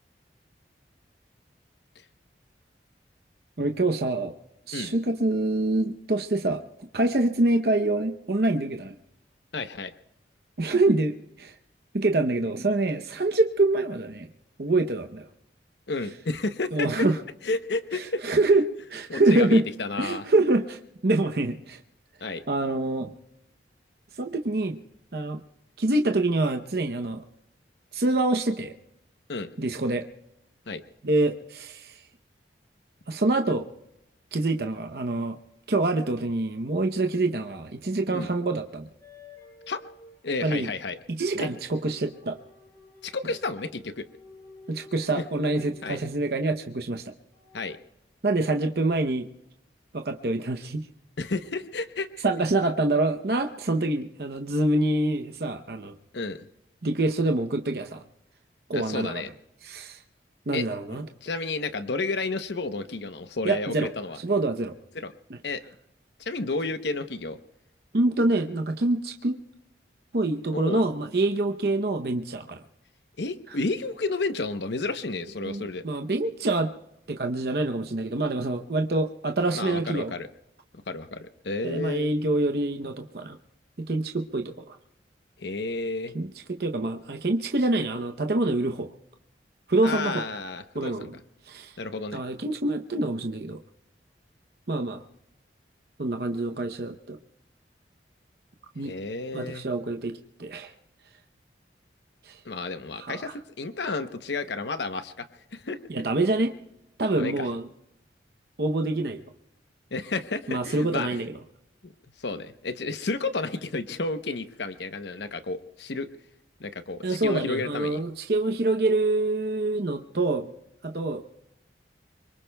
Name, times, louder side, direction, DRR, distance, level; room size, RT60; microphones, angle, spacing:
voice 1, 3.6-4.3 4.7-6.6 6.9-8.9 10.6-11.5 11.9-14.3 14.6-15.3 16.7-17.2 17.9-19.6 20.0-21.8 22.5-23.1 24.2-24.8 25.1-25.4 25.8-27.2 27.9-28.7 29.6-30.1 31.0-32.0 33.1-33.6 34.3-35.4 35.7-38.9 40.4-40.7 41.1-42.4 44.7-47.1 48.2-49.3 49.9-50.9 52.2-55.9 56.8-58.0 58.7-59.2 59.6-60.0 60.5-61.1 63.4-63.9 64.2-64.8 65.3-65.4 67.9-69.4 70.1-72.6 75.4-76.7 77.1-80.1 81.6-83.4 83.8-84.8 86.1-88.9 89.7-90.2 90.7-91.2 91.5-91.7 92.1-93.6 94.7-95.0 96.0-97.2 98.8-98.9 99.3-100.7 102.2-102.4 102.9-103.3 105.9-106.5 107.0-107.7 108.6-109.2 110.5-111.4 117.0-120.5 120.8-121.2, right 2 dB, 60° right, 5 dB, 0.8 m, -26 dB
voice 2, 9.5-9.9 15.9-16.9 17.4-18.2 19.1-20.2 22.2-22.4 29.3-29.5 30.7-30.8 38.1-38.3 39.7-39.8 40.2-41.0 41.3-41.5 43.0-44.1 45.2-45.3 45.8-46.0 47.5-47.8 51.2-52.2 56.1-56.5 58.7-59.3 60.5-64.2 64.9-65.1 65.4-65.6 66.2-67.4 70.5-70.9 73.2-75.8 79.5-80.3 80.9-82.1 85.4-86.1 89.8-91.1 91.8-92.2 98.8-99.7 102.4-105.3 105.5-105.8 107.2-107.5 109.9-111.2 111.8-111.9 112.2-116.1 116.6-118.0, left 3 dB, 75° left, 9 dB, 0.9 m, -31 dB
sound 1, 39.0-46.6 47.3-47.8, left 3 dB, 15° left, 4.6 m, -51 dB
26.5 x 24.0 x 2.3 m, 0.85 s
head